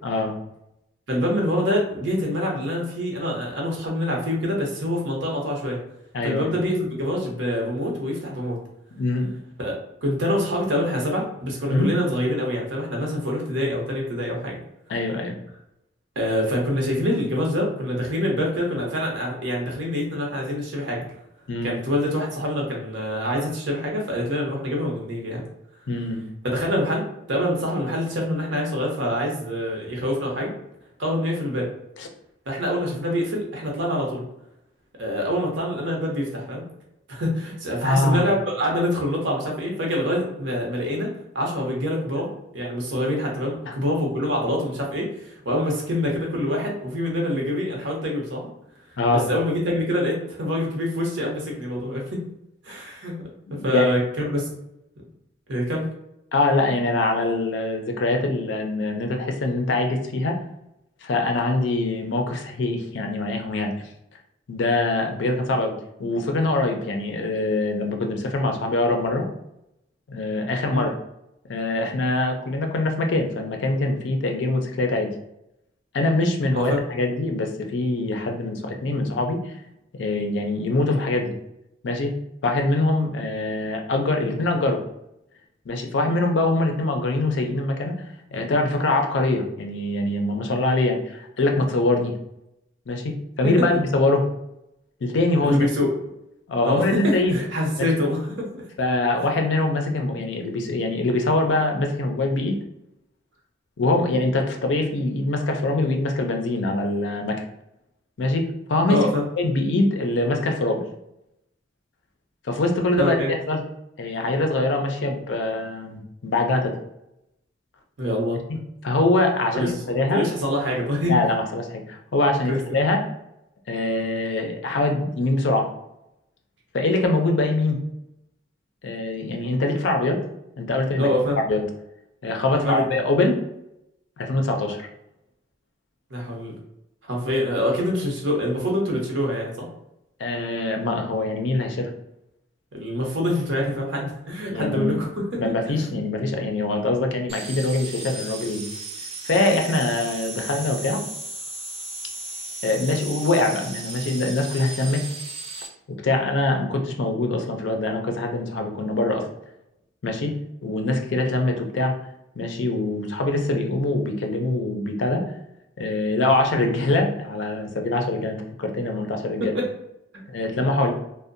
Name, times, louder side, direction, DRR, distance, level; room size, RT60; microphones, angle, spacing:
voice 1, 0.0-0.3 6.1-6.5 9.0-9.3 11.7-11.9 14.9-15.3 21.5-21.7 25.9-26.2 32.0-32.1 37.8-38.3 43.7-43.8 49.0-49.2 53.5-53.9 56.3-60.4 61.0-63.7 64.5-65.7 66.0-69.3 70.1-70.9 71.5-75.1 75.9-79.5 80.0-81.3 81.8-82.1 82.4-84.8 85.7-87.9 88.3-92.1 92.9-94.3 95.0-95.6 96.5-97.4 97.8-97.9 98.8-102.6 103.8-107.4 108.2-109.0 109.4-110.8 112.5-113.6 114.0-116.7 118.8-120.2 121.1-123.1 123.7-125.7 126.7-127.8 128.8-130.2 130.6-131.1 131.5-131.6 132.2-133.4 134.2-134.9 140.2-141.9 144.5-145.0 145.4-148.6 149.2-151.0 152.6-155.1 156.0-159.3 160.0-160.4 160.6-161.9 162.4-165.2 165.8-169.5 170.3-170.9, left 2 dB, 70° left, 4 dB, 0.4 m, -23 dB
voice 2, 1.1-5.8 6.2-8.6 9.6-14.6 16.2-21.0 21.6-25.4 26.5-30.5 31.0-31.7 32.5-34.3 35.0-36.6 37.1-41.1 41.3-48.5 49.1-52.2 52.6-53.1 53.5-54.5 55.5-55.9 70.7-70.9 76.5-76.8 93.6-93.7 95.4-95.9 96.6-98.6 108.9-109.3 113.0-113.3 118.0-118.4 119.5-121.1 122.5-122.6 131.0-131.4 132.5-132.9 136.1-136.5 137.0-139.7 142.7-145.1 169.4-169.7 170.1-170.2, left 1 dB, 80° right, -1 dB, 0.7 m, -25 dB
sound 1, 147.3-155.7, right 3 dB, 30° right, 0.4 m, -35 dB
2.6 x 2.1 x 2.5 m, 0.84 s
head